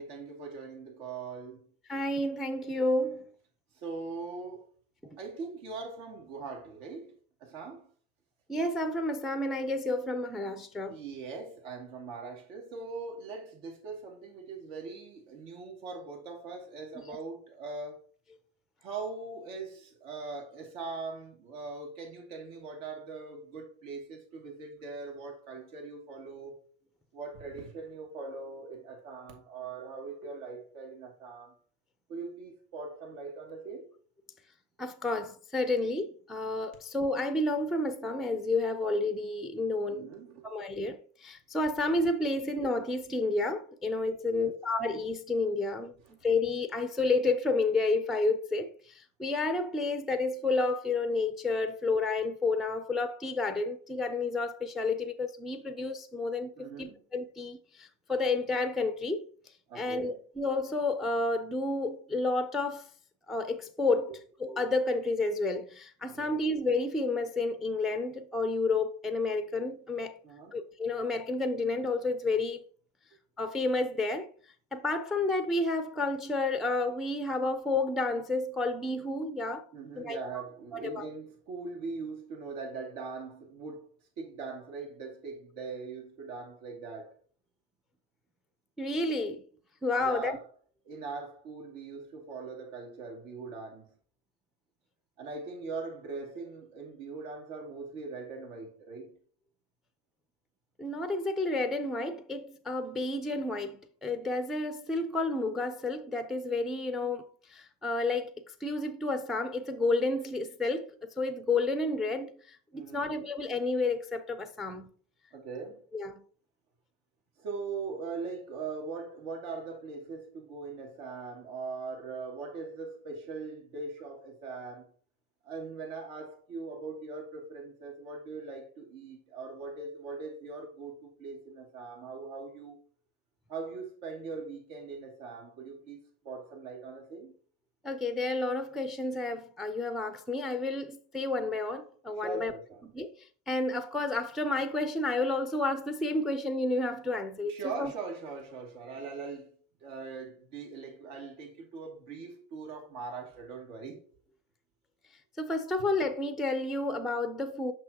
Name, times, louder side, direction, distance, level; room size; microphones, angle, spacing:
voice 1, 0.0-1.7 3.7-4.7 5.2-7.1 7.4-7.9 10.9-18.0 18.8-26.6 27.1-31.6 32.1-33.9 39.9-40.4 44.2-44.6 56.6-57.0 59.7-60.2 64.1-64.2 66.0-66.4 70.2-70.5 79.7-83.9 84.2-87.1 90.0-90.4 90.8-93.9 95.2-99.2 112.7-113.3 115.3-115.8 117.4-124.9 125.4-132.8 133.5-137.3 142.2-142.8 147.5-149.5 149.8-154.0 155.8-155.9, right 4 dB, 75° right, 2.7 m, -41 dB
voice 2, 1.9-3.3 8.5-11.0 34.8-40.1 40.4-45.9 46.2-59.3 59.7-62.9 63.3-64.1 64.4-70.2 70.5-72.6 73.4-74.3 74.7-79.7 80.0-80.4 80.7-81.1 88.8-89.4 89.8-90.4 100.8-107.2 107.5-108.3 108.6-114.9 115.9-116.2 137.8-142.5 142.9-143.1 143.5-147.5 147.8-147.9 155.4-157.7, left 2 dB, ahead, 0.4 m, -30 dB
6.1 x 5.9 x 2.9 m
supercardioid pair, 105°, 39 cm